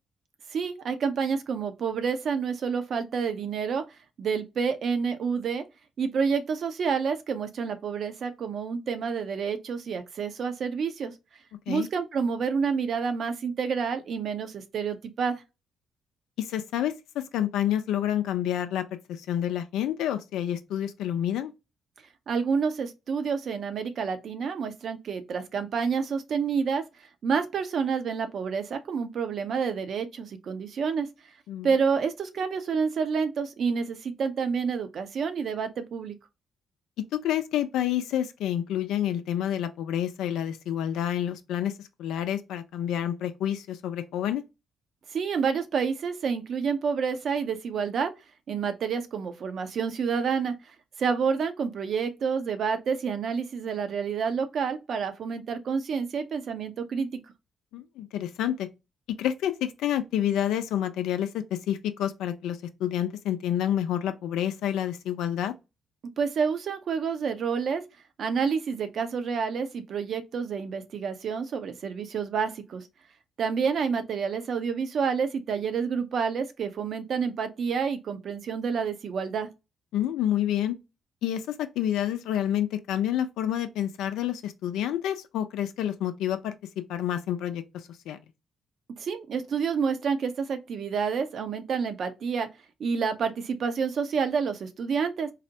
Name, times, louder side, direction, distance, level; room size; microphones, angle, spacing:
voice 1, 0.5-3.8 4.2-5.6 6.0-11.1 11.7-15.4 22.3-31.1 31.6-36.2 45.1-48.1 48.5-57.2 66.2-67.8 68.2-72.9 73.4-79.5 89.0-92.5 92.8-95.3, right 6 dB, 60° right, 0.6 m, -29 dB
voice 2, 16.4-18.8 19.1-21.5 31.5-31.7 37.2-41.7 42.0-44.4 57.7-58.7 59.2-65.5 79.9-80.8 81.2-86.5 86.9-88.2, left 11 dB, 70° left, 0.4 m, -28 dB
4.0 x 2.1 x 2.7 m
hypercardioid pair, 40°, 0 cm